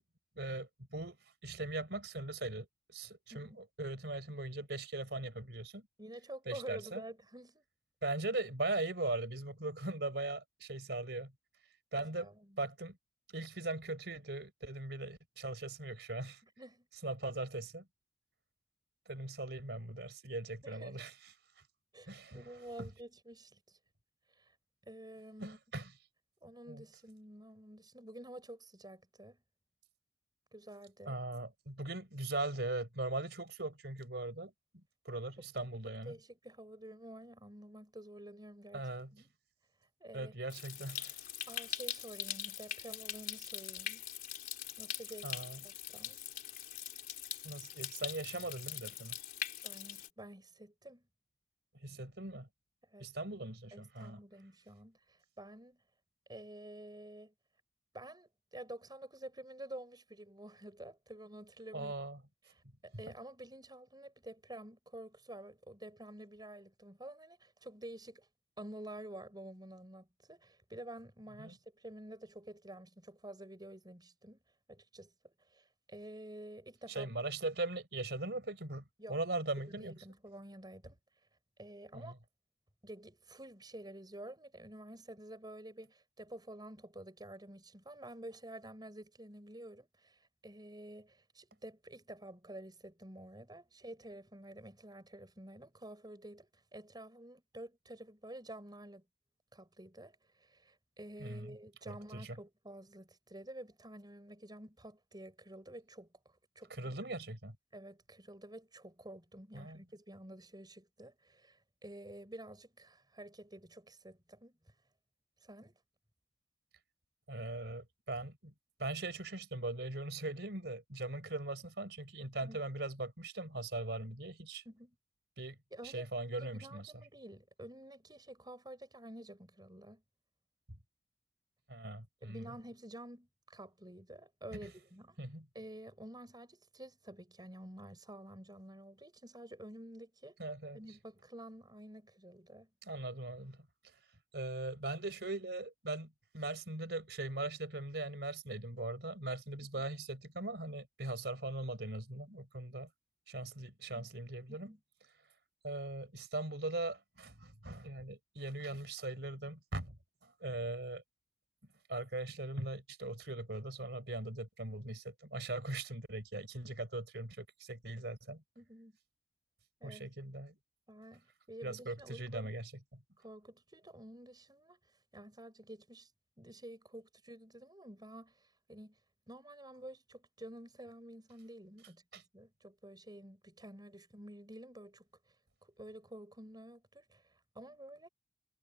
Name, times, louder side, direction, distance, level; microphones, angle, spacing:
voice 1, 0.4-1.2 1.4-5.8 6.5-7.0 8.0-11.3 11.9-12.3 12.6-13.0 13.3-16.4 17.0-17.8 19.1-21.1 22.1-22.9 25.4-25.9 26.7-26.8 31.0-34.5 35.0-36.1 38.7-39.1 40.1-41.1 45.2-45.6 47.4-49.1 51.8-52.5 53.0-54.2 61.7-62.2 71.4-71.5 76.9-79.9 81.9-82.1 101.2-101.6 101.9-102.3 106.8-107.5 109.5-109.8 117.3-118.5 118.8-124.6 125.4-125.6 125.8-126.9 131.7-132.5 135.2-135.4 140.4-140.8 142.8-143.6 144.3-152.9 153.3-154.7 155.6-160.0 160.2-161.0 161.9-168.4 169.8-170.5 171.6-173.0 182.1-182.2, right 2 dB, 70° right, 4.9 m, -40 dB
voice 2, 3.3-3.6 6.0-7.6 12.1-12.6 16.4-16.9 20.6-21.1 21.9-23.8 24.4-24.5 24.8-25.6 26.4-29.4 30.5-31.2 36.0-39.3 40.0-40.4 41.5-44.0 44.8-46.2 49.6-51.1 52.9-53.1 53.7-55.8 56.3-57.3 57.9-61.9 62.5-68.3 68.6-74.4 74.7-77.1 79.0-79.2 79.6-81.0 81.6-82.1 82.8-99.1 99.5-106.9 107.7-114.6 115.4-115.7 122.4-122.6 124.6-125.0 125.7-126.1 126.4-130.0 132.2-135.2 135.5-140.4 140.7-142.7 149.7-149.9 153.9-154.1 154.6-154.8 168.6-168.9 169.8-170.1 170.9-172.6 173.2-176.1 176.4-179.0 179.3-185.3 185.6-188.1, right 1 dB, 25° right, 6.1 m, -50 dB
Stream, 40.5-50.1, left 10 dB, 55° left, 3.8 m, -42 dB
head